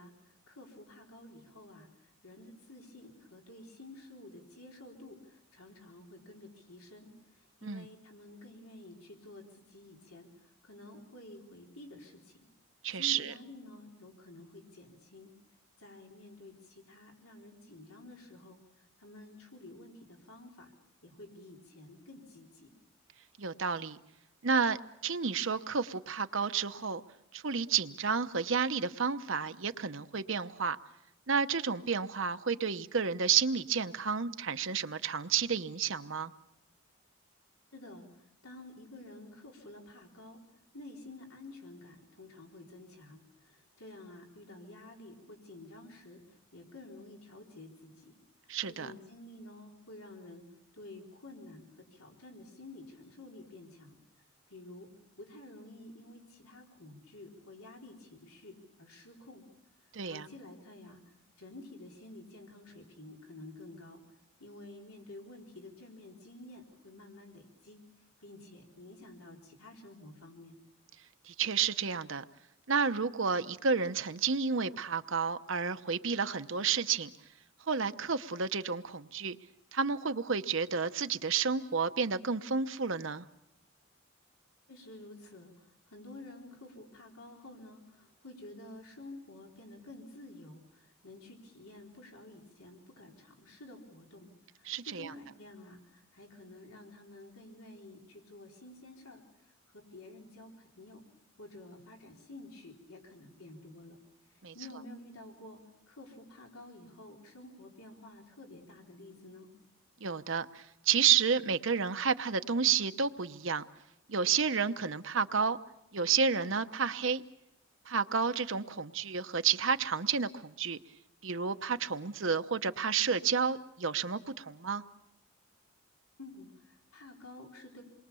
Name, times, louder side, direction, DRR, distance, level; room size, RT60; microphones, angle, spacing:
voice 1, 0.0-12.5 12.9-15.3 15.8-20.7 21.0-22.7 37.7-40.4 40.7-48.2 48.4-50.4 50.7-54.0 54.5-54.9 55.2-59.4 59.8-64.0 64.4-67.8 68.2-70.5 84.7-101.0 101.4-104.0 104.3-109.5 126.2-127.8, left 2 dB, 85° left, 1 dB, 3.9 m, -51 dB
voice 2, 12.8-13.3 23.4-24.0 24.4-24.8 25.0-27.0 27.3-30.8 31.3-36.3 48.5-48.9 59.9-60.3 71.3-72.2 72.7-77.1 77.7-79.4 79.7-83.3 94.7-95.1 104.4-104.5 110.0-113.6 114.1-115.6 115.9-117.2 117.9-120.8 121.2-124.8, right 6 dB, 60° right, 10 dB, 0.9 m, -31 dB
28.5 x 22.0 x 7.0 m, 0.84 s
head